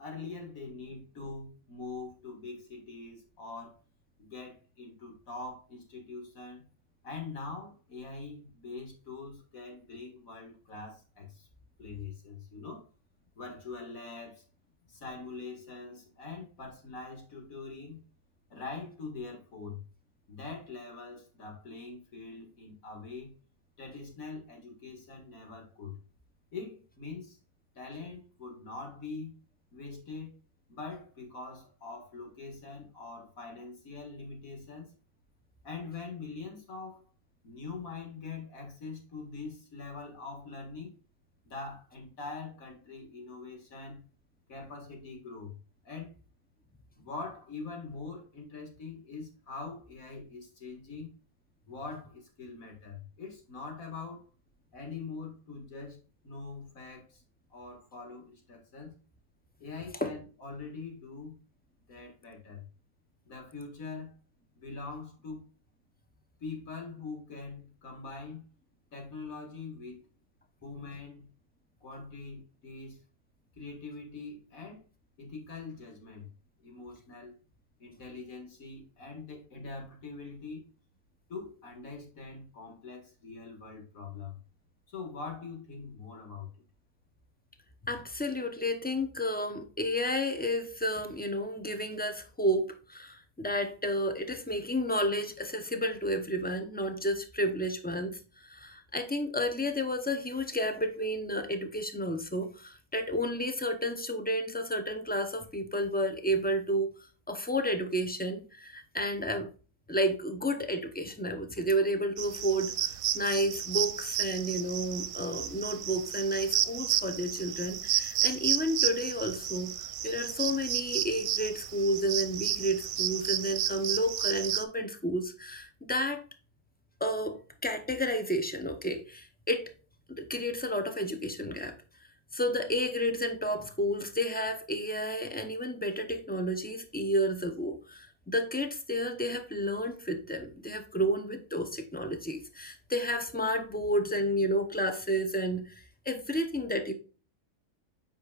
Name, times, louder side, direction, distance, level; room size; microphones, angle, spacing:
voice 1, 0.0-3.8 4.2-6.7 7.0-11.5 11.8-12.9 13.4-14.5 14.9-18.0 18.5-19.8 20.3-23.3 23.8-26.0 26.5-27.4 27.8-29.4 29.7-30.4 30.7-34.9 35.6-37.0 37.4-40.9 41.5-44.0 44.5-45.6 45.8-46.1 47.0-51.1 51.7-54.3 54.7-56.0 56.2-57.2 57.5-58.9 59.6-61.4 61.9-62.6 63.3-64.1 64.6-65.4 66.4-68.4 68.9-70.1 70.6-71.3 71.8-73.0 73.6-74.8 75.2-76.3 76.6-77.4 77.8-80.6 81.3-84.4 84.9-86.5, left 4 dB, 70° left, 2.3 m, -43 dB
voice 2, 87.8-106.9 107.3-109.5 109.9-126.2 127.0-129.7 130.1-131.7 132.3-146.9, equal, 15° left, 0.4 m, -31 dB
sound 1, 112.2-124.6, right 11 dB, 70° right, 0.9 m, -32 dB
8.2 x 5.2 x 2.4 m
omnidirectional pair, 1.5 m